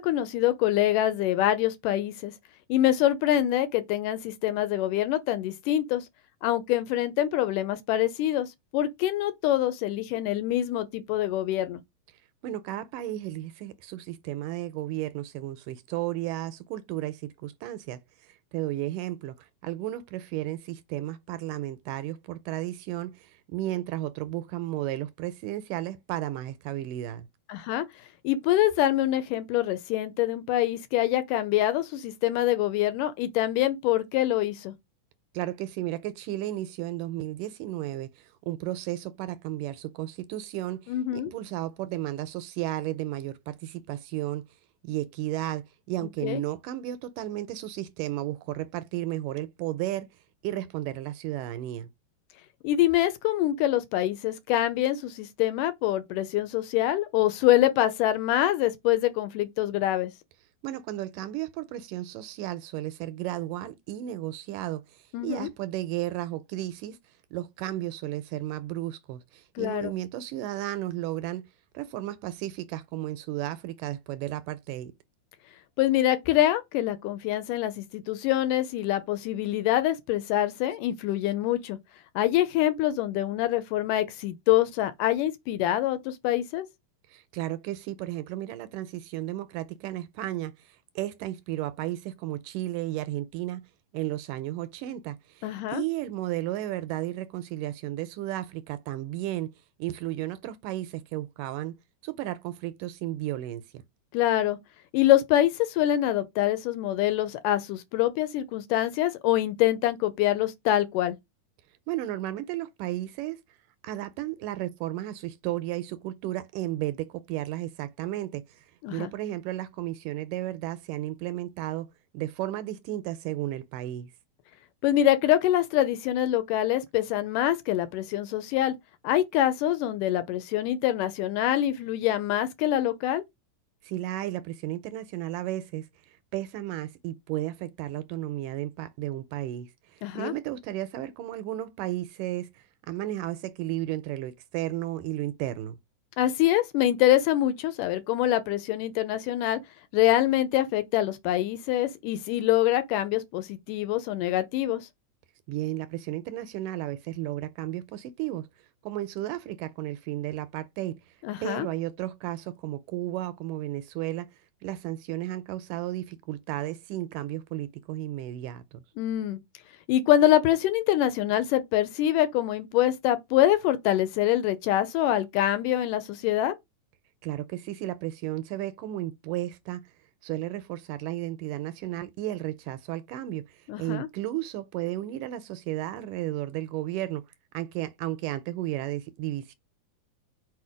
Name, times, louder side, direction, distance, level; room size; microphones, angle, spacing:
voice 1, 0.0-2.3 2.7-6.0 6.4-11.8 27.5-27.9 28.2-34.7 40.9-41.3 46.2-46.4 52.6-60.1 65.1-65.5 69.6-69.9 75.8-81.8 82.2-86.7 95.4-95.8 104.1-104.6 104.9-111.2 118.8-119.1 124.8-128.7 129.0-133.2 140.0-140.3 146.2-149.6 149.9-154.8 161.2-161.7 169.0-169.4 169.9-176.5 183.7-184.1, left 13 dB, 75° left, 2.2 m, -25 dB
voice 2, 12.4-27.3 35.3-44.4 44.8-50.1 50.4-51.9 60.6-64.8 65.2-67.0 67.3-71.5 71.7-74.9 87.1-93.6 93.9-99.5 99.8-101.8 102.0-103.6 111.9-113.4 113.8-118.6 118.9-121.9 122.1-124.1 133.8-135.9 136.3-142.5 142.9-145.8 155.5-158.5 158.8-161.0 161.4-164.3 164.6-168.8 177.2-179.8 180.2-187.2 187.5-189.5, right 14 dB, 80° right, 2.1 m, -33 dB
5.0 x 4.4 x 4.9 m
omnidirectional pair, 4.0 m